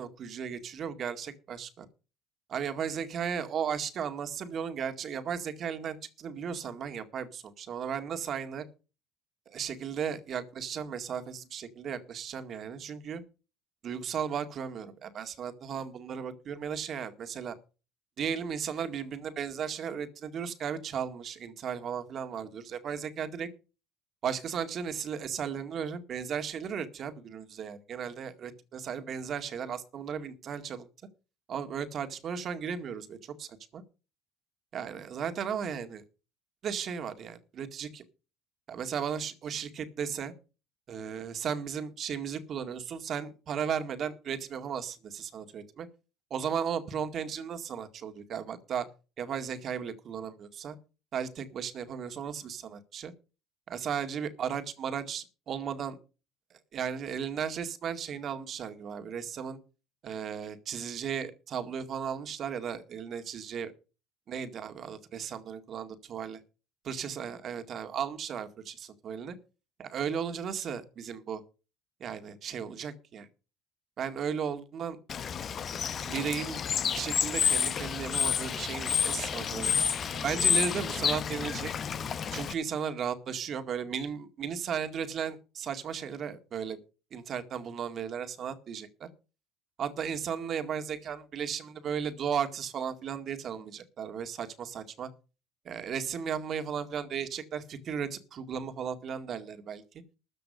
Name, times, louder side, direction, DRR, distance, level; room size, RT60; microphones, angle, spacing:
voice 1, 0.0-1.9 2.5-8.6 9.5-13.2 13.8-17.6 18.2-23.5 24.2-30.9 31.5-33.8 34.7-36.0 36.6-38.0 38.7-40.3 40.9-45.9 46.3-48.9 49.2-50.8 51.1-53.1 53.7-56.0 56.7-59.6 60.0-63.7 64.3-66.4 66.9-69.4 69.8-71.4 72.0-73.3 74.0-75.0 76.1-79.7 80.0-81.7 82.3-86.8 87.1-89.1 89.8-95.1 95.7-99.8, right 7 dB, 50° right, 8 dB, 2.0 m, -35 dB
Bird / Water, 75.1-82.5, left 7 dB, 45° left, 0.9 m, -30 dB
13.5 x 6.7 x 6.6 m, 0.34 s
supercardioid pair, 85°, 0 cm